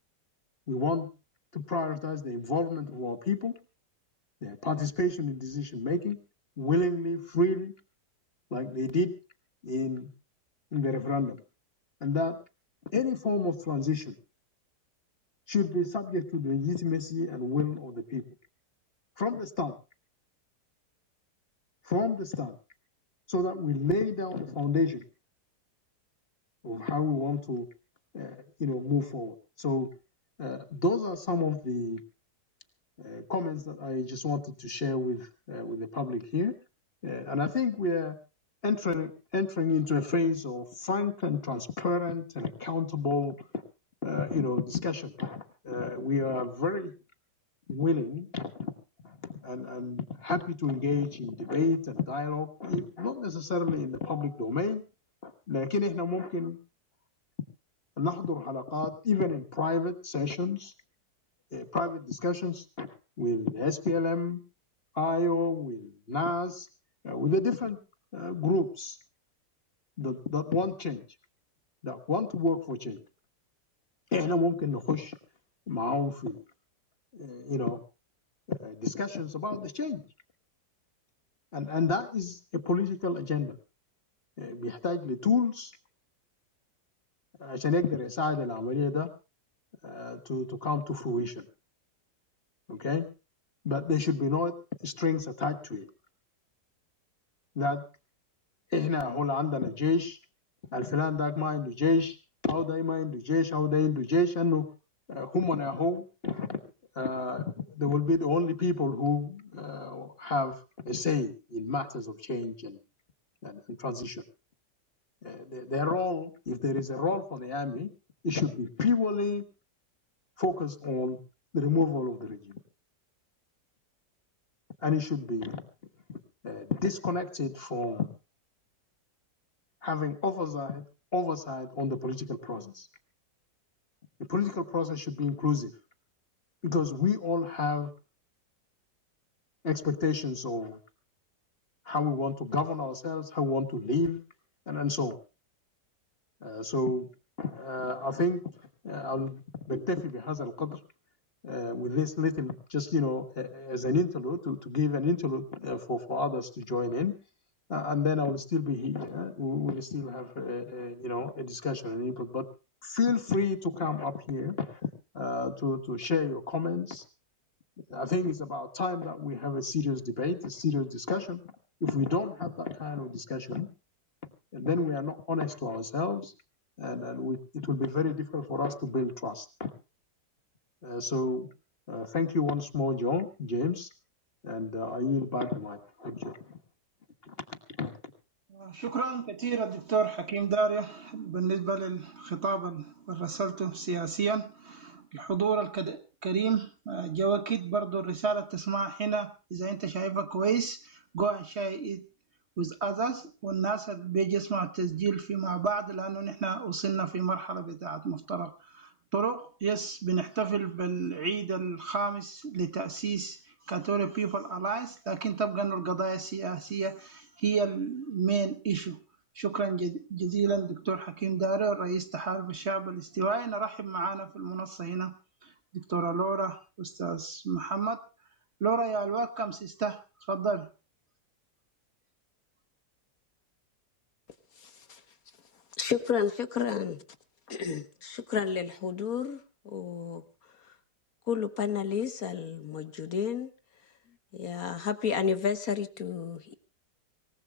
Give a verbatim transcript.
We want to prioritize the involvement of our people, their participation in decision-making, willingly, freely, like they did in, in the referendum. And that any form of transition should be subject to the legitimacy and will of the people. From the start. From the start. So that we lay down the foundation of how we want to, uh, you know, move forward. So uh, those are some of the uh, comments that I just wanted to share with uh, with the public here. Uh, and I think we're entering entering into a phase of frank and transparent and accountable, uh, you know, discussion. Uh, we are very willing and, and happy to engage in debate and dialogue, not necessarily in the public domain, لكن إحنا ممكن نحضر حلقات even in private sessions, uh, private discussions with S P L M, I O, with N A S, uh, with the different uh, groups that, that want change, that want to work for change. إحنا ممكن نخش معهم في, uh, you know, uh, discussions about the change. And, and that is a political agenda. بيحتاج لتولز عشان يقدر يساعد العملية ده uh, to, to come to fruition. Okay? But there should be no strings attached to it. That إحنا هو عندنا جيش الفلان داك ما عنده جيش أو ده ما عنده جيش أو ده عنده جيش أنه هم هو they will be the only people who uh, have a say in matters of change and And, and transition. Uh, their, their role, if there is a role for the army, it should be purely focused on the removal of the regime. And it should be uh, disconnected from having oversight, oversight on the political process. The political process should be inclusive because we all have expectations of how we want to govern ourselves, how we want to live, and, and so on. Uh, so uh, I think uh, I'll بكتفي بهذا القدر uh, with this little, just, you know, uh, as an interlude, to, to give an interlude uh, for, for others to join in. Uh, and then I will still be here. Uh, we will still have, a, a, you know, a discussion and input. But feel free to come up here uh, to, to share your comments. I think it's about time that we have a serious debate, a serious discussion. If we don't have that kind of discussion, and then we are not honest to ourselves, and, and we, it will be very difficult for us to build trust. Uh, so uh, thank you once more, John, James, and uh, I yield back the mic. Thank you. شكرا كثيرا دكتور حكيم داريا بالنسبة للخطاب اللي رسلته سياسيا. الحضور الكريم جا وقت برضو الرسالة تسمع هنا إذا أنت شايفها كويس go and share it with others والناس اللي بيجي يسمعوا التسجيل فيما بعد لأنه نحن وصلنا في مرحلة بتاعت مفترق طرق. يس بنحتفل بالعيد الخامس لتأسيس Equatorial People Alliance لكن تبقى أن القضايا السياسية هي المين إيشو. شكرا جزيلا دكتور حكيم داري رئيس تحالف الشعب الاستوائي. نرحب معنا في المنصة هنا دكتورة لورا أستاذ محمد. لورا يا الويلكم سيستا تفضل. شكرا شكرا شكرا للحضور وكل panelists الموجودين. يا happy anniversary to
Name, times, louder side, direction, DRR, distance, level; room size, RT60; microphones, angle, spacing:
voice 1, 0.7-1.1 1.5-3.6 4.4-6.2 6.6-7.7 8.5-9.1 9.6-10.1 10.7-11.4 12.0-12.4 12.9-14.1 15.5-18.2 19.2-19.7 21.9-22.5 23.3-25.0 26.6-27.7 28.1-29.9 30.4-32.0 33.0-36.6 37.0-38.2 38.6-43.6 44.0-46.9 47.7-48.7 49.0-49.2 49.4-54.8 55.2-56.6 58.0-60.7 61.5-62.9 63.2-64.4 64.9-66.7 67.0-67.8 68.1-69.0 70.0-71.0 71.8-73.0 74.1-75.2 75.7-76.4 77.1-77.8 78.5-80.0 81.5-83.6 84.4-85.7 87.4-89.1 89.8-91.5 92.7-93.0 93.6-94.5 94.8-95.9 97.5-97.8 98.7-100.2 100.7-102.2 102.4-104.7 105.1-106.6 107.0-110.5 110.8-112.8 113.4-114.2 115.2-117.9 118.2-119.4 120.4-121.2 121.5-122.6 124.8-125.6 126.1-126.2 126.4-128.1 129.8-130.8 131.1-132.9 134.3-135.7 136.6-137.9 139.6-140.8 141.9-144.2 144.7-145.2 146.4-147.1 147.4-148.5 148.8-150.8 151.4-157.1 157.7-162.4 162.8-164.8 165.1-167.0 167.9-171.4 171.8-173.7 174.5-176.3 176.8-179.7 180.8-181.5 181.9-183.9 184.4-186.6 187.3-187.4 187.8-188.0, left 3 dB, 35° left, 7 dB, 1.5 m, -30 dB
voice 2, 188.5-202.0 202.6-213.4 213.7-219.0 219.3-225.1 225.4-228.0 228.6-230.0 230.3-230.7, right 5 dB, 45° right, 8 dB, 1.2 m, -30 dB
voice 3, 235.8-237.0 237.5-240.2 241.3-243.5 244.3-246.5, left 7 dB, 60° left, 11 dB, 1.5 m, -31 dB
25.5 x 18.5 x 2.3 m, 0.31 s
omnidirectional pair, 1.9 m